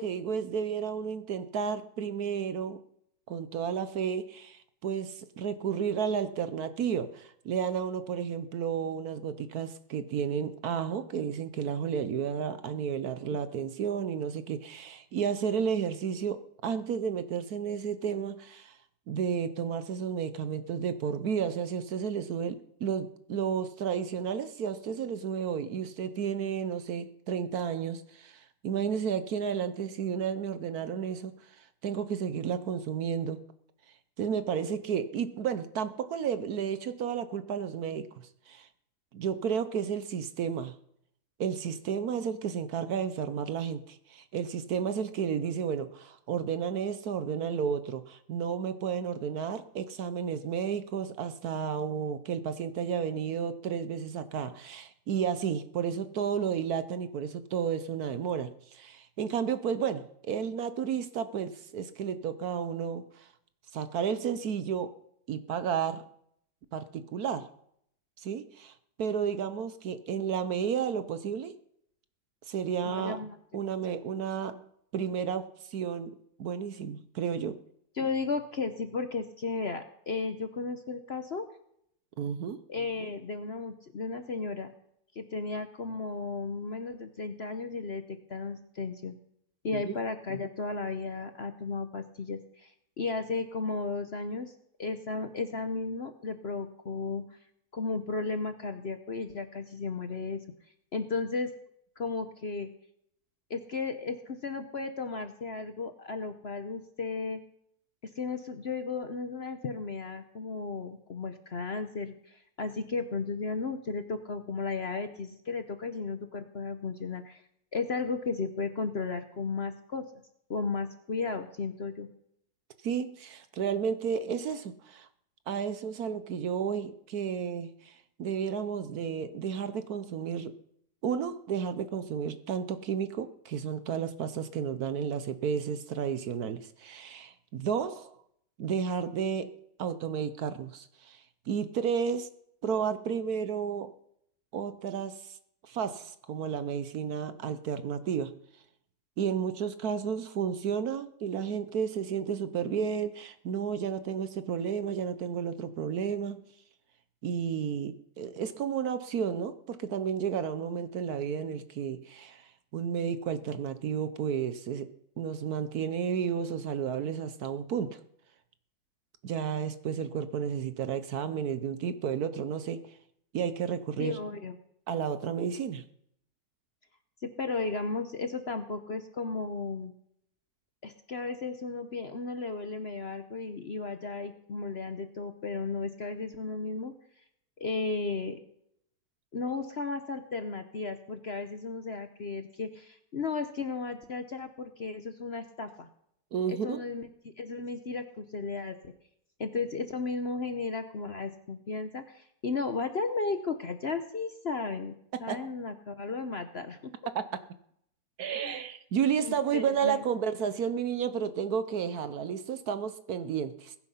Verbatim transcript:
que digo es, debiera uno intentar primero, con toda la fe, pues recurrir a la alternativa. Le dan a uno, por ejemplo, unas goticas que tienen ajo, que dicen que el ajo le ayuda a, a nivelar la tensión y no sé qué, y hacer el ejercicio antes de meterse en ese tema de tomarse esos medicamentos de por vida. O sea, si a usted se le sube el- los, los tradicionales, si a usted se le sube hoy y usted tiene, no sé, treinta años, imagínese de aquí en adelante, si de una vez me ordenaron eso, tengo que seguirla consumiendo. Entonces me parece que, y bueno, tampoco le, le echo toda la culpa a los médicos. Yo creo que es el sistema. El sistema es el que se encarga de enfermar la gente. El sistema es el que les dice, bueno, ordenan esto, ordenan lo otro. No me pueden ordenar exámenes médicos hasta o, que el paciente haya venido tres veces acá. Y así, por eso todo lo dilatan y por eso todo es una demora. En cambio, pues bueno, el naturista, pues es que le toca a uno sacar el sencillo y pagar particular, ¿sí? Pero digamos que en la medida de lo posible Voy a sería una, me- mantenerse. una primera opción buenísima, creo yo. Yo digo que sí, porque es que vea, eh, yo conozco el caso Ujú, eh, de una, much- de una señora que tenía como menos de treinta años y le detectaron tensión. Y ahí para acá ya toda la vida ha tomado pastillas. Y hace como dos años esa, esa mismo le provocó como un problema cardíaco y ella casi se muere de eso. Entonces, como que es que es que usted no puede tomarse algo a lo cual usted, es que no es, yo digo, no es una enfermedad como, como el cáncer, así que de pronto digan, no, usted le toca, o como la diabetes, es que le toca y si no su cuerpo deja de funcionar. Es algo que se puede controlar con más cosas, con más cuidado, siento yo. sí, realmente es eso. A eso es a lo que yo voy, que debiéramos de dejar de consumir, uno, dejar de consumir tanto químico, que son todas las pastas que nos dan en las E P S tradicionales. Dos, dejar de automedicarnos. Y tres, probar primero otras fases, como la medicina alternativa. Y en muchos casos funciona y la gente se siente súper bien. No, ya no tengo este problema, ya no tengo el otro problema. Y eh, es como una opción, ¿no? Porque también llegará un momento en la vida en el que un médico alternativo pues eh, nos mantiene vivos o saludables hasta un punto. Ya después el cuerpo necesitará exámenes de un tipo, del otro, no sé, y hay que Sí, recurrir obvio. a la otra medicina. Sí, pero digamos, eso tampoco es como, es que a veces uno, pi- uno le duele medio algo y, y vaya y como le dan de todo, pero no, es que a veces uno mismo eh, no busca más alternativas, porque a veces uno se va a creer que no, es que no vaya allá porque eso es una estafa. Eso no Ujú. es menti- eso es mentira que usted le hace. Entonces, eso mismo genera como la desconfianza. Y no, vaya al médico que allá sí saben, saben acabarlo de matar. Julie, está muy buena la Interesante. conversación, mi niña, pero tengo que dejarla. ¿Listo? Estamos pendientes.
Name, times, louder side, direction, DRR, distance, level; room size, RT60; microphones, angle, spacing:
voice 1, 0.0-2.8 3.3-18.8 19.1-33.4 34.2-38.1 38.5-38.7 39.1-40.7 41.4-63.3 63.7-64.9 65.3-66.1 66.7-67.5 68.2-68.7 69.0-71.5 72.5-73.2 73.5-74.6 74.9-76.1 76.4-77.6 82.2-82.6 89.7-89.9 122.8-125.1 125.5-130.5 131.0-138.1 138.6-141.2 141.5-142.3 142.6-143.9 144.5-145.2 145.6-148.3 149.2-156.4 157.2-162.4 162.7-164.9 165.2-168.0 169.2-172.8 173.3-174.2 174.9-175.8 196.3-196.8 205.3-205.4 207.1-207.4 208.2-213.7, right 7 dB, 65° right, 12 dB, 1.2 m, -32 dB
voice 2, 72.8-73.4 78.0-81.5 82.7-84.7 85.2-89.1 89.6-92.7 93.0-94.5 94.8-97.3 97.7-100.4 100.9-101.5 102.0-102.7 103.5-107.4 108.0-117.4 117.7-120.0 120.5-122.1 174.0-174.5 177.2-179.9 180.8-186.9 187.6-188.4 189.3-195.9 196.5-197.1 197.4-198.9 199.4-204.9 205.2-206.9 208.4-208.6 209.1-210.0, left 4 dB, 45° left, 8 dB, 0.9 m, -34 dB
21.0 x 9.1 x 5.7 m, 0.73 s
omnidirectional pair, 1.9 m